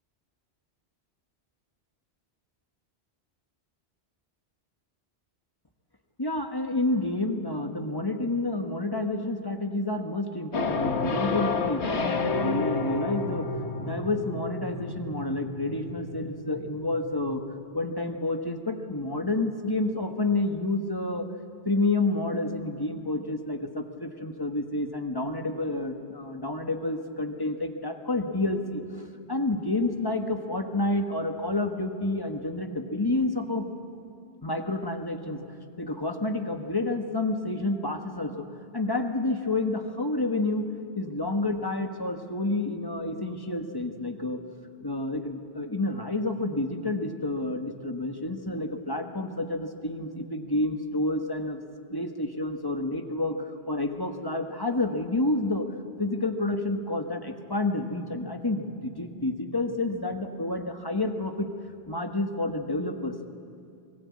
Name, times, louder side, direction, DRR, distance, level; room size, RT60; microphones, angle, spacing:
voice 1, 6.2-13.5 13.8-17.4 17.7-21.3 21.6-28.8 29.3-33.7 34.4-35.4 35.8-38.4 38.7-40.6 40.9-44.4 44.8-51.6 51.9-55.7 56.0-61.5 61.9-63.1, left 2 dB, 20° left, 5 dB, 1.3 m, -29 dB
sound 1, 10.5-17.5, left 4 dB, 80° left, 1.7 m, -31 dB
25.0 x 18.5 x 8.5 m, 2.4 s
omnidirectional pair, 1.1 m